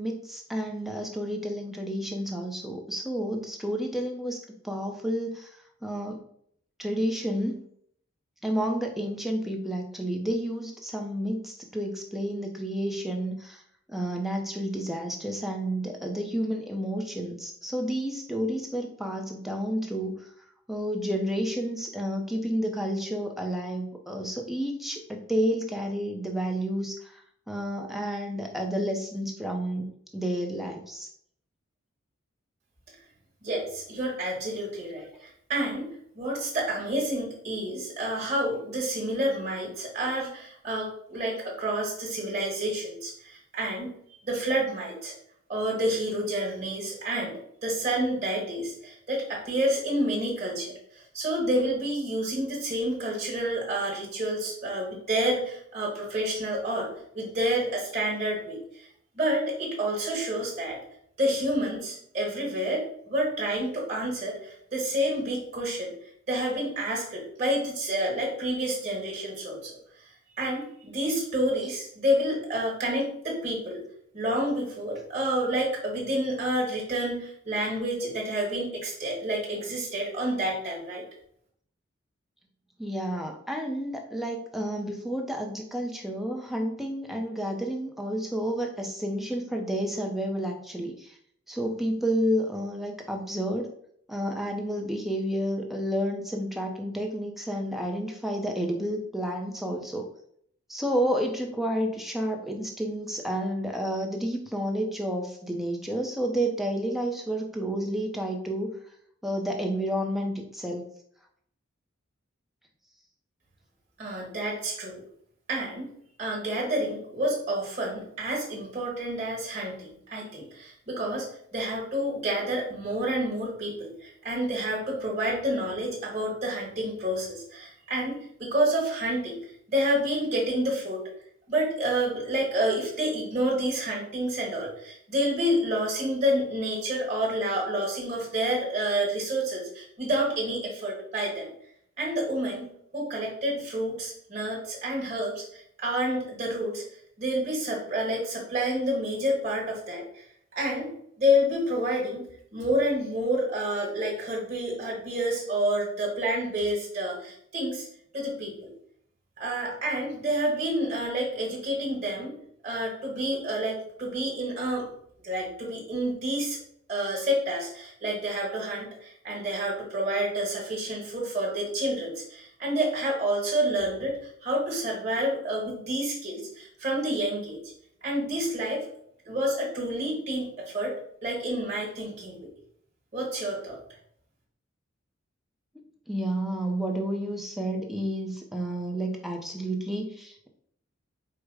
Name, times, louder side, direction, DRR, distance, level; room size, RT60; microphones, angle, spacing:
voice 1, 0.0-6.2 6.8-7.6 8.4-13.6 13.9-20.3 20.7-27.2 27.5-29.9 30.1-31.1 82.8-91.2 91.5-93.7 94.1-100.1 100.7-108.7 109.2-110.8 186.1-190.5, equal, ahead, 1 dB, 0.5 m, -30 dB
voice 2, 33.4-43.9 44.2-45.1 45.5-47.3 47.6-56.9 57.1-58.9 59.1-60.8 61.2-65.9 66.3-69.8 70.4-73.8 74.1-81.0 114.0-115.0 115.5-115.9 116.2-131.0 131.5-141.5 142.0-142.7 142.9-146.8 147.2-150.2 150.5-150.9 151.2-152.2 152.5-157.9 158.1-158.7 159.4-162.3 162.6-164.9 165.2-166.6 166.9-177.6 178.0-178.8 179.2-180.9 181.2-182.5 183.1-183.8, right 1 dB, 35° right, -2 dB, 1.4 m, -29 dB
4.8 x 2.1 x 4.7 m, 0.67 s
head